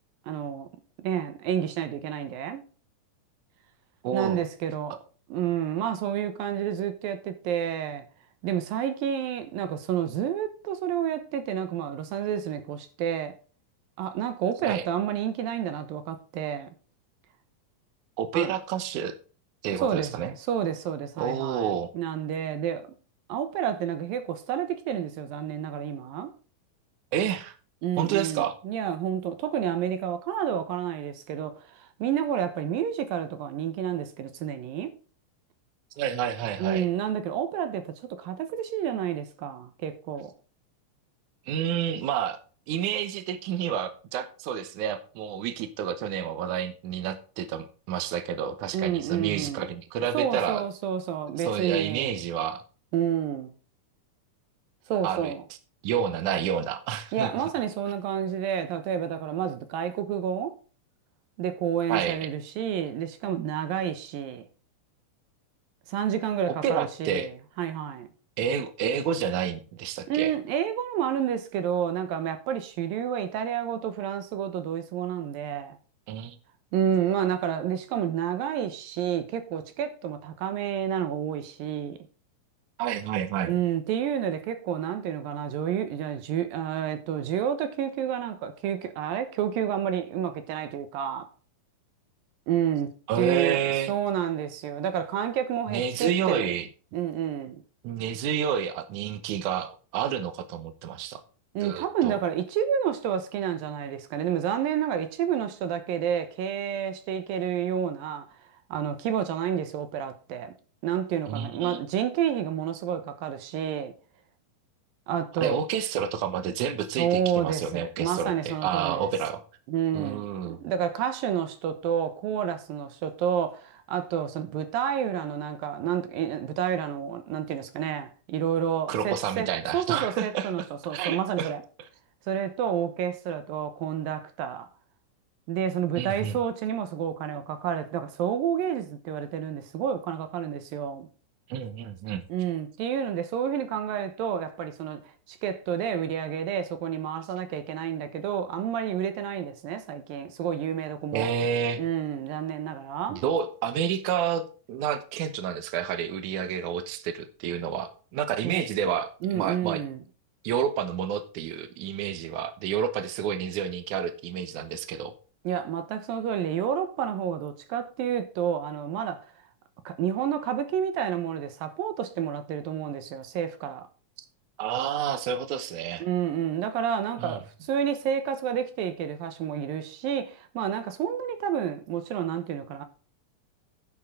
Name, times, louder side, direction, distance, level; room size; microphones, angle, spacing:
voice 1, 0.3-0.7 1.0-2.7 4.1-5.0 5.3-8.1 8.4-13.4 14.0-16.7 18.3-18.5 19.8-22.9 23.3-26.3 27.8-34.9 36.6-40.3 48.7-49.7 50.1-52.1 52.9-53.5 54.9-55.4 57.1-60.5 61.4-64.4 65.9-67.3 67.6-68.1 70.1-75.8 76.7-82.0 83.5-91.3 92.5-96.5 96.9-97.6 101.5-108.3 108.7-110.5 110.8-113.9 115.1-115.6 117.0-119.1 119.7-129.5 129.7-131.6 132.3-134.7 135.5-141.1 142.3-145.0 145.3-151.3 151.8-153.2 158.4-158.6 159.2-160.0 165.4-169.3 169.9-173.9 176.0-182.8, right 9 dB, 85° right, 2.9 m, -29 dB
voice 2, 4.0-4.4 14.6-14.8 18.2-19.1 19.6-20.3 21.2-21.9 27.1-27.5 28.0-28.6 36.0-36.9 41.5-42.4 42.7-50.6 51.4-52.6 55.0-55.3 55.8-57.3 61.9-62.2 66.6-67.3 68.4-70.3 76.1-76.4 82.8-83.5 93.1-93.9 95.7-96.7 97.8-101.2 101.6-102.2 111.3-111.8 115.4-119.4 119.9-120.6 128.9-130.5 130.9-131.5 136.0-136.4 141.5-142.2 151.1-151.8 153.1-159.8 160.4-165.1 174.6-176.1 177.2-177.4, right 8 dB, 70° right, 2.3 m, -29 dB
10.5 x 8.6 x 3.7 m
omnidirectional pair, 4.0 m